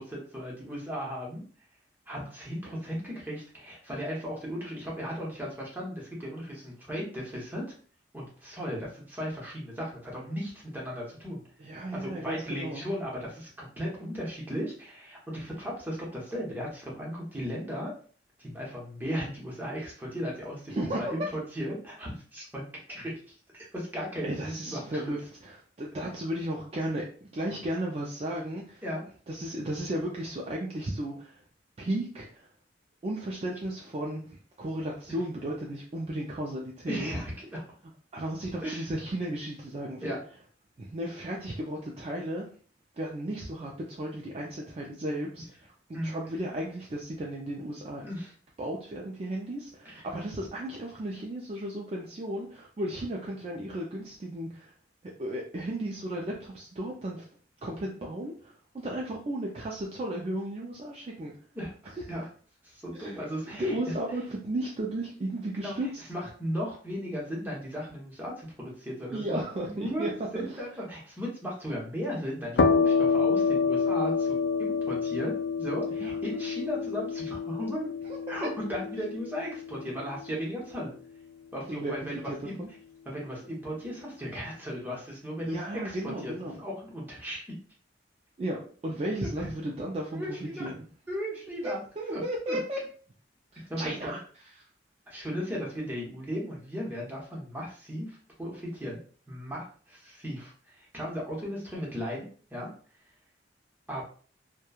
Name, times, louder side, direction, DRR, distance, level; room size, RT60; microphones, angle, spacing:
voice 1, 0.1-1.4 2.1-7.6 8.1-11.4 11.9-17.9 18.4-22.6 22.9-25.0 28.8-29.0 36.9-37.6 38.6-38.8 40.0-40.2 45.9-46.1 48.0-48.3 49.8-50.1 61.5-62.3 62.6-63.8 64.1-64.2 65.5-77.9 78.3-80.9 81.5-82.6 83.0-86.0 86.2-87.4 89.4-89.5 90.1-90.6 91.1-91.8 92.1-92.2 92.5-92.6 93.7-94.2 95.1-99.0 99.3-102.3 102.5-102.7 103.9-104.0, equal, 10° right, -4 dB, 0.9 m, -36 dB
voice 2, 11.6-12.8 20.7-21.1 24.2-25.2 25.4-25.5 25.8-28.8 29.3-31.4 31.8-32.5 33.0-37.1 38.1-40.2 40.8-42.4 43.0-45.4 46.0-48.0 48.6-54.7 55.0-57.3 57.6-61.3 62.9-63.2 63.5-65.9 69.1-70.1 70.5-70.6 76.0-76.2 78.0-78.2 81.7-82.7 85.5-86.6 88.4-90.8 91.6-92.8 93.5-94.2, right 1 dB, 35° right, -2 dB, 0.4 m, -34 dB
sound 1, 72.6-80.0, left 5 dB, 70° left, 0.4 m, -28 dB
2.9 x 2.2 x 2.3 m, 0.43 s
head